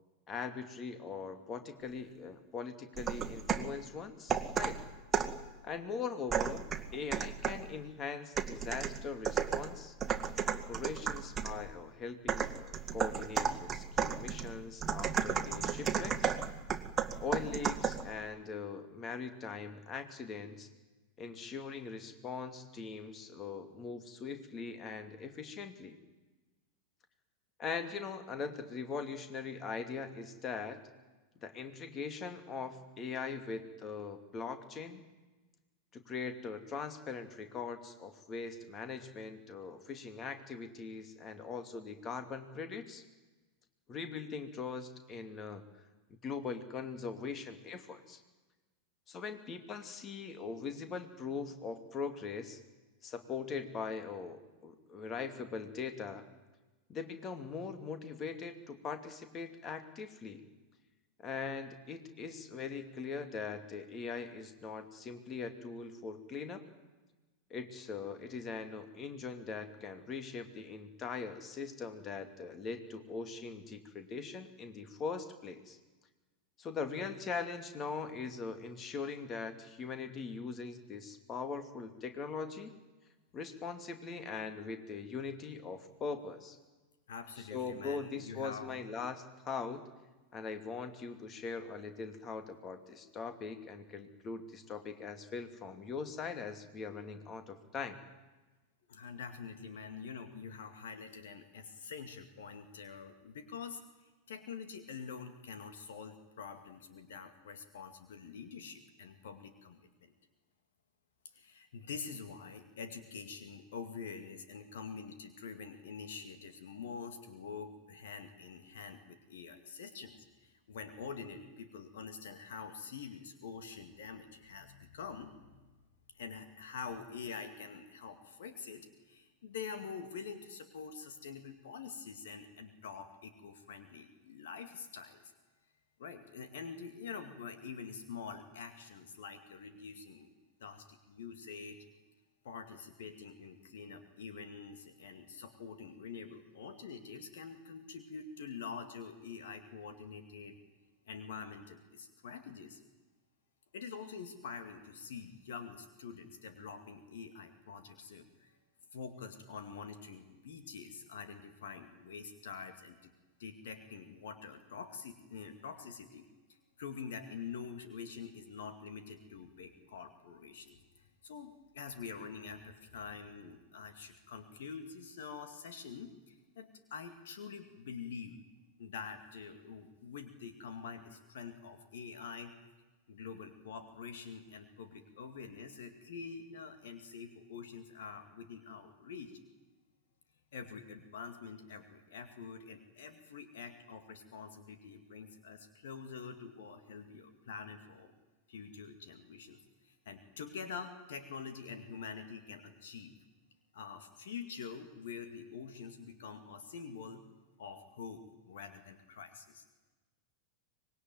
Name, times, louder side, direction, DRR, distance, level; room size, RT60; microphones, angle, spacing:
voice 1, 0.3-4.8 5.6-6.6 6.9-10.0 10.5-16.4 17.2-20.7 21.2-26.0 27.6-30.8 31.4-35.0 35.9-43.0 43.9-45.6 46.2-48.2 49.1-52.6 53.0-56.3 56.9-60.5 61.2-66.6 67.5-75.8 76.6-82.7 83.3-86.6 87.4-89.8 90.3-98.0, left 5 dB, 30° left, 8 dB, 2.7 m, -41 dB
sound 1, 3.0-3.8 4.3-5.4 6.3-7.7 8.4-11.6 12.3-18.1, right 6 dB, 20° right, 1.8 m, -34 dB
voice 2, 87.1-88.7 98.9-110.1 111.3-125.6 126.1-135.3 136.0-140.3 140.6-141.8 142.4-150.6 151.1-152.8 153.7-158.5 158.9-163.1 163.4-166.3 166.8-178.4 178.8-182.5 183.1-189.3 190.5-198.1 198.5-203.2 203.7-207.2 207.6-209.6, left 6 dB, 60° left, 8 dB, 2.2 m, -46 dB
25.0 x 21.0 x 9.4 m, 1.2 s
figure-of-eight pair, 90°, 0 cm